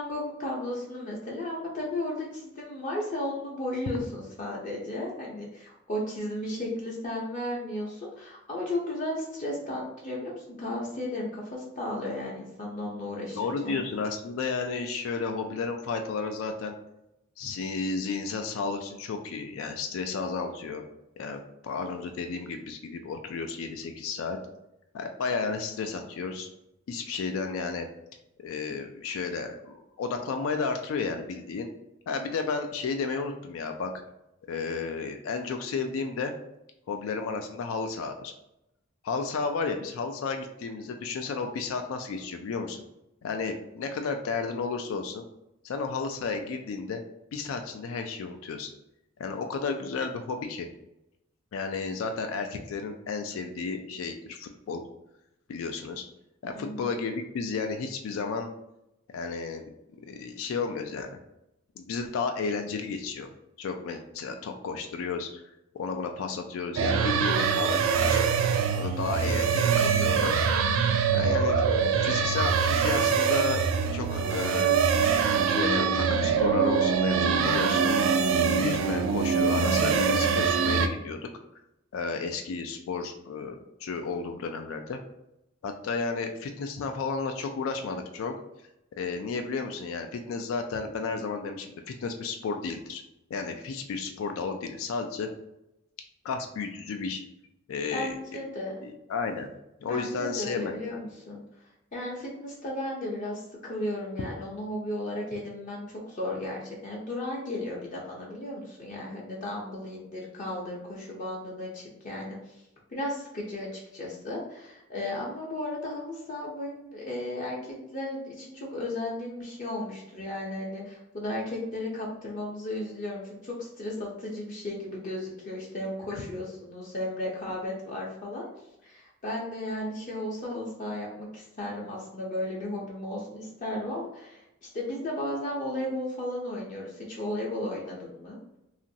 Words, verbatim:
Van Gogh tablosunu mesela ama tabii orada çizim var, sen onu boyuyorsun sadece. Hani o çizimi şekli sen vermiyorsun. Ama çok güzel stres dağıttırıyor biliyor musun? Tavsiye ederim. Kafası dağılıyor yani insanın onunla Doğru uğraşınca. diyorsun. Aslında yani şöyle hobilerin faydaları zaten zi- zihinsel sağlık için çok iyi. Yani stresi azaltıyor. Yani az önce dediğim gibi biz gidip oturuyoruz yedi sekiz saat. Yani bayağı yani stres atıyoruz. Hiçbir şeyden yani e, şöyle odaklanmayı da artırıyor yani bildiğin. Ha bir de ben şey demeyi unuttum ya bak e, en çok sevdiğim de hobilerim arasında halı sahadır. Halı saha var ya biz halı saha gittiğimizde düşünsen o bir saat nasıl geçiyor biliyor musun? Yani ne kadar derdin olursa olsun sen o halı sahaya girdiğinde bir saat içinde her şeyi unutuyorsun. Yani o kadar güzel bir hobi ki. Yani zaten erkeklerin en sevdiği şeydir futbol biliyorsunuz. Yani Hı futbola hı. girdik biz yani hiçbir zaman yani e, şey olmuyoruz yani. Bize daha eğlenceli geçiyor. Çok mesela top koşturuyoruz. Ona buna pas atıyoruz. Yani birbirimize falan o da daha eğlenceli kalıyor. Yani, yani fiziksel aktivite aslında çok e, şöyle takım sporları olsun veya futbol olsun. Yüzme, koşu, ara sıra bir bisiklet sürmeye de gidiyorduk. E, eski sporcu olduğum dönemlerde. Hatta yani fitness'ten falan da çok uğraşmadık çok. E, niye biliyor musun yani fitness zaten ben her zaman demişimdir. Fitness bir spor değildir. Yani hiçbir spor dalı değil. Sadece kas büyütücü bir e, Bence de. e, aynen. O yüzden Bence de öyle sevmedim. biliyor musun? Yani fitness'te ben de biraz sıkılıyorum yani. Onu hobi olarak edinmem çok zor gerçekten. Yani durağan geliyor bir de bana biliyor musun? Yani hani dumbbell indir, kaldır, koşu bandına çık yani. Biraz sıkıcı açıkçası. Ee, ama bu arada halı saha benim e, erkekler için çok özendiğim bir şey olmuştur. Yani hani bunu erkeklere kaptırmamıza üzülüyorum. Çünkü çok stres atıcı bir şey gibi gözüküyor. İşte hem koşuyorsunuz hem rekabet var falan. Ben de yani şey olsa halı saha yapmak isterdim aslında, böyle bir hobim olsun isterdim ama işte biz de bazen voleybol falan oynuyoruz. Hiç voleybol oynadın mı?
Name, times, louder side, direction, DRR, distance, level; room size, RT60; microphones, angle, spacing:
voice 1, 0.0-13.4 13.6-13.8 56.5-56.9 97.9-98.7 99.8-101.4 101.9-112.6 112.9-128.5 128.8-138.4, left 1 dB, 40° left, -4 dB, 0.6 m, -34 dB
voice 2, 13.4-16.8 17.4-20.8 21.2-24.4 24.9-26.5 26.9-27.9 28.4-31.7 32.1-33.9 34.5-36.3 36.9-38.3 39.0-42.8 43.2-45.2 45.6-47.0 47.3-48.7 49.2-50.7 51.5-54.8 55.5-56.0 56.4-58.5 59.1-61.2 61.8-63.3 63.6-65.4 65.7-68.2 68.7-70.3 71.1-71.6 72.0-73.6 73.9-74.8 75.4-78.0 78.6-81.3 81.9-85.0 85.6-88.3 89.0-93.0 93.3-95.3 96.2-97.2 97.7-98.4 98.8-99.5 99.8-101.0 126.1-126.2, left 4 dB, 85° left, 6 dB, 0.3 m, -32 dB
sound 1, 66.8-80.9, right 6 dB, 70° right, 0.3 m, -24 dB
2.9 x 2.4 x 2.6 m, 0.88 s
head